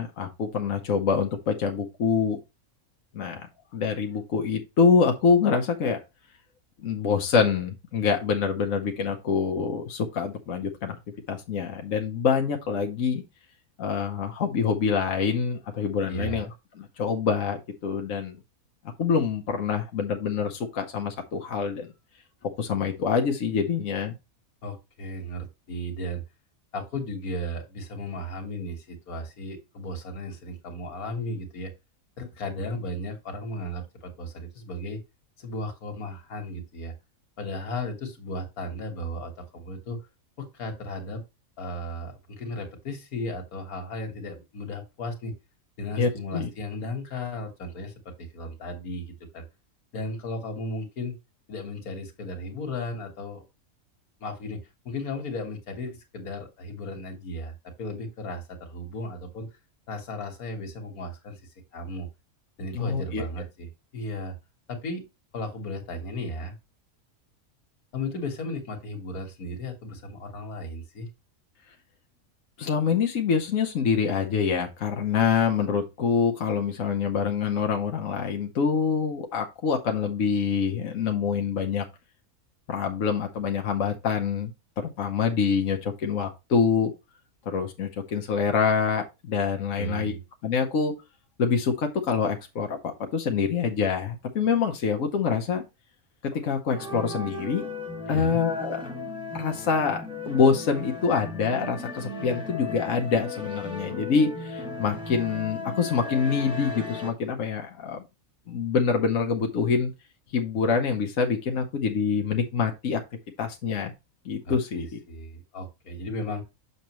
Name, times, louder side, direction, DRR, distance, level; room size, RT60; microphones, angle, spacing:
voice 1, 0.0-2.4 3.1-6.0 6.8-11.0 11.3-13.2 13.8-16.5 16.8-18.4 19.0-21.9 22.6-24.1 46.0-46.5 62.7-63.2 72.6-81.8 82.7-86.9 87.5-90.1 90.4-90.9 91.4-95.6 96.3-97.6 98.1-98.9 99.3-108.0 108.5-109.9 110.3-113.0 113.4-113.9 114.2-115.0, left 6 dB, 65° left, 3 dB, 1.2 m, -26 dB
voice 2, 16.1-16.5 24.6-26.2 26.7-31.7 32.2-35.0 35.4-36.9 37.4-40.0 40.4-41.2 41.6-45.3 45.8-49.4 49.9-51.2 51.5-53.4 54.2-59.5 59.9-61.4 61.7-62.1 62.6-63.7 63.9-64.3 64.7-65.0 65.3-66.5 67.9-71.1 89.8-90.2 98.0-98.4 114.5-116.4, left 1 dB, 90° left, 4 dB, 2.0 m, -35 dB
sound 1, 96.7-107.1, left 3 dB, 5° right, 1.6 m, -36 dB
6.7 x 6.5 x 3.0 m, 0.24 s
omnidirectional pair, 1.5 m